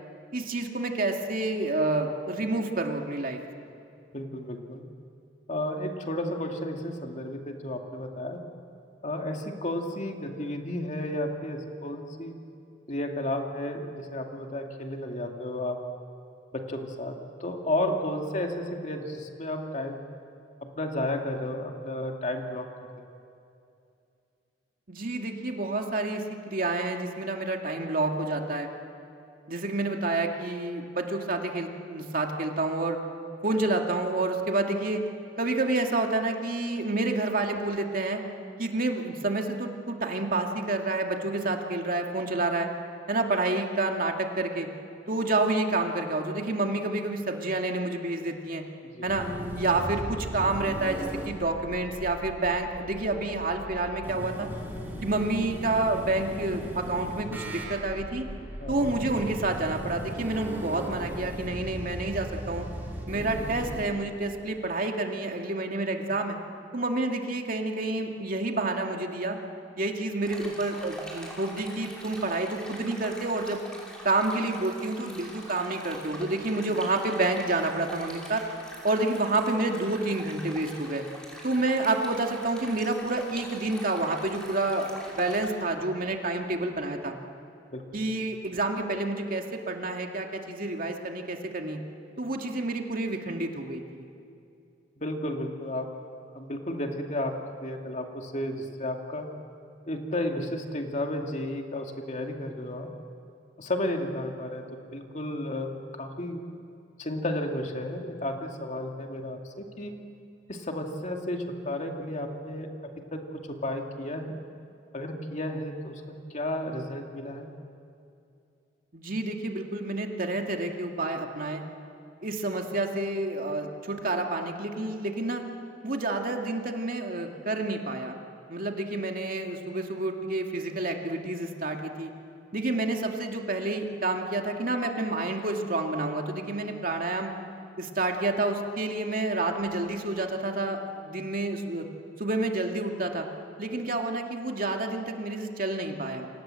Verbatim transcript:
इस चीज़ को मैं कैसे अ, रिमूव करूँ अपनी लाइफ़ से? बिल्कुल, बिल्कुल। अ, एक छोटा-सा क्वेश्चन इससे संदर्भित है जो आपने बताया। अ, ऐसी कौन-सी गतिविधि है या फिर ऐसी कौन-सी क्रियाकलाप है, जैसे आपने बताया खेलने लग जाते हो आप बच्चों के साथ, तो और कौन से ऐसे-ऐसे क्रिया जिसमें आप टाइम अपना ज़ाया कर रहे हो, अपना टाइम ब्लॉक करके? जी, देखिए बहुत सारी ऐसी क्रियाएँ हैं जिसमें ना मेरा टाइम ब्लॉक हो जाता है। जैसे कि मैंने बताया कि बच्चों के साथ ही खेल साथ खेलता हूँ और फ़ोन चलाता हूँ और उसके बाद देखिए कभी-कभी ऐसा होता है ना कि मेरे घर वाले बोल देते हैं कि इतने समय से तो तू टाइम पास ही कर रहा है, बच्चों के साथ खेल रहा है, फ़ोन चला रहा है, है ना? पढ़ाई का नाटक करके, तो जाओ ये काम करके आओ। जो देखिए मम्मी कभी-कभी सब्जियाँ लेने मुझे भेज देती हैं, है जी। ना? या फिर कुछ काम रहता है जैसे कि डॉक्यूमेंट्स या फिर बैंक देखिए अभी हाल-फिलहाल में क्या हुआ था कि मम्मी का बैंक अकाउंट में कुछ दिक्कत आ गई थी, हाँ, तो मुझे उनके साथ जाना पड़ा। देखिए मैंने उनको बहुत मना किया कि नहीं, नहीं मैं नहीं जा सकता हूँ। मेरा टेस्ट है, मुझे टेस्ट के लिए पढ़ाई करनी है, अगले महीने मेरा एग्ज़ाम है। तो मम्मी ने देखिए कहीं न कहीं यही बहाना मुझे दिया, यही चीज़ मेरे ऊपर अ, उम, थोप दी कि तुम पढ़ाई तो खुद नहीं करते हो और जब काम के लिए बोलती हूँ तो बिल्कुल काम नहीं करते हो। तो देखिए मुझे वहाँ पे बैंक जाना पड़ा था मम्मी के साथ और देखिए वहाँ पे मेरे दो तीन घंटे वेस्ट हो गए। तो मैं आपको बता सकता हूँ कि मेरा पूरा एक दिन का वहाँ पे जो पूरा बैलेंस था, जो मैंने टाइम टेबल बनाया था बिल्कुल। कि एग्ज़ाम के पहले मुझे कैसे पढ़ना है, क्या-क्या चीज़ें रिवाइज़ करनी है, कैसे करनी है, तो वो चीज़ें मेरी पूरी विखंडित हो गई थी। बिल्कुल, बिल्कुल, आप आप बिल्कुल व्यथित है आपके क्रियाकलापों से, जिससे आपका इतना विशिष्ट एग्ज़ाम है जेईई का, उसकी तैयारी कर रहे हो आप, समय नहीं निकाल पा रहे हैं, तो बिल्कुल अ, काफ़ी चिंताजनक विषय है। एक आखिरी सवाल है मेरा आपसे कि इस समस्या से छुटकारा के लिए आपने अभी तक कुछ उपाय किया है? अगर किया है तो उसका क्या रिज़ल्ट मिला है? जी, देखिए बिल्कुल मैंने तरह-तरह के उपाय अपनाए इस समस्या से अ, छुटकारा पाने के लिए लेकिन लेकिन ना वो ज़्यादा दिन तक मैं अ, कर नहीं पाया। मतलब देखिए मैंने सुबह-सुबह उठ के फ़िज़िकल एक्टिविटीज़ स्टार्ट की थी। देखिए मैंने सबसे जो पहले काम किया था कि ना मैं अपने माइंड को स्ट्रॉन्ग बनाऊँगा। तो देखिए मैंने प्राणायाम स्टार्ट किया था, उसके लिए मैं रात में जल्दी सो जाता था था, दिन में सु सुबह में जल्दी उठता था। लेकिन क्या हुआ ना कि वो ज़्यादा दिन तक मेरे से चल नहीं पाया।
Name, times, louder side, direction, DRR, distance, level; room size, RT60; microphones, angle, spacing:
voice 1, 0.3-3.4 24.9-28.7 29.5-33.0 33.4-35.1 35.4-38.2 38.6-42.7 43.1-44.7 45.1-48.6 49.0-49.3 49.5-54.5 55.0-58.3 58.7-62.7 63.1-66.4 66.7-69.4 69.8-73.6 74.0-78.4 78.8-81.0 81.4-87.1 87.9-91.8 92.2-94.1 118.9-121.6 122.2-125.4 125.8-128.2 128.5-132.1 132.5-137.3 137.8-141.9 142.2-143.3 143.6-146.2, right 2 dB, 50° right, 3 dB, 2.4 m, -29 dB
voice 2, 4.1-4.9 5.5-8.4 9.0-12.3 12.9-15.8 16.5-17.1 17.4-20.0 20.6-22.7 22.9-23.0 48.9-49.1 58.6-59.0 87.7-87.8 95.0-95.9 96.3-99.3 99.9-102.9 103.6-105.7 106.0-106.4 107.0-109.9 110.5-112.7 113.1-114.3 114.9-116.0 116.3-117.5, left 1 dB, 40° left, 3 dB, 2.4 m, -32 dB
sound 1, 49.1-63.8, equal, 10° right, 5.0 m, -37 dB
Stream, 70.2-85.5, equal, 5° left, 5.7 m, -44 dB
29.0 x 25.5 x 7.8 m, 2.6 s
head